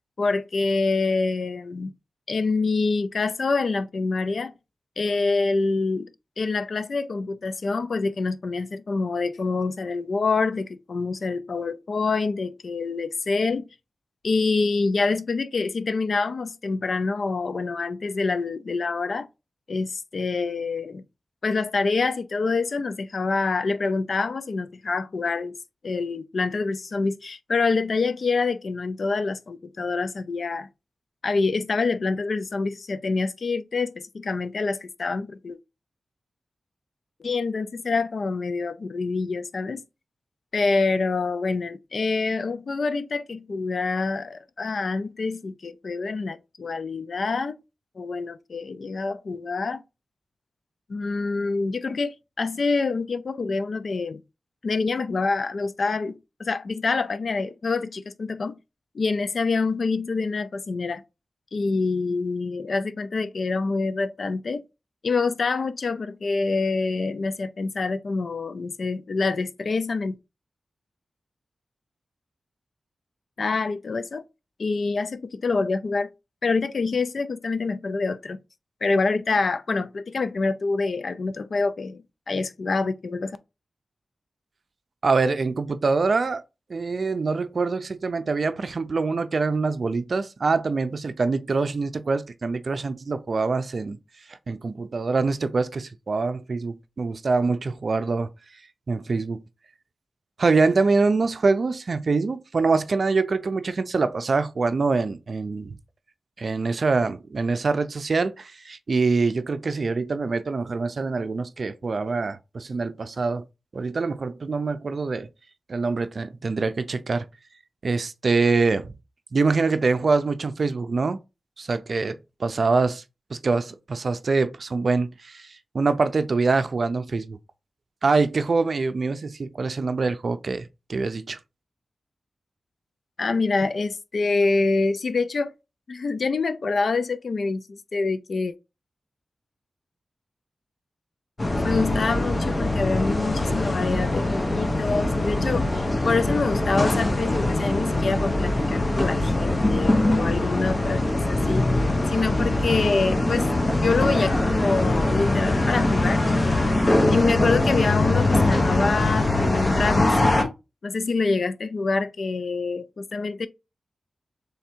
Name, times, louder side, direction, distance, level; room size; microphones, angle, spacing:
voice 1, 0.2-1.9 2.3-4.5 5.0-6.1 6.4-13.7 14.2-19.3 19.7-21.0 21.4-25.6 25.8-30.7 31.2-35.6 37.2-39.8 40.5-47.6 48.0-49.8 50.9-54.2 54.6-58.6 58.9-61.0 61.5-64.6 65.0-70.2 73.4-74.2 74.6-76.1 76.4-78.4 78.8-83.4 133.2-135.5 135.9-138.5 141.6-151.6 152.1-153.5 153.8-156.6 157.1-160.5 160.8-163.5, left 4 dB, 65° left, 0.4 m, -26 dB
voice 2, 85.0-86.4 86.7-94.0 94.5-98.3 98.9-99.4 100.4-105.7 106.4-113.4 113.7-115.3 115.7-117.3 117.8-118.9 119.3-121.2 121.6-123.0 123.3-127.4 128.0-131.4, right 4 dB, 55° right, 0.5 m, -24 dB
sound 1, 141.4-160.4, left 2 dB, 30° left, 0.9 m, -22 dB
3.5 x 3.5 x 4.3 m
wide cardioid pair, 100°, 0 cm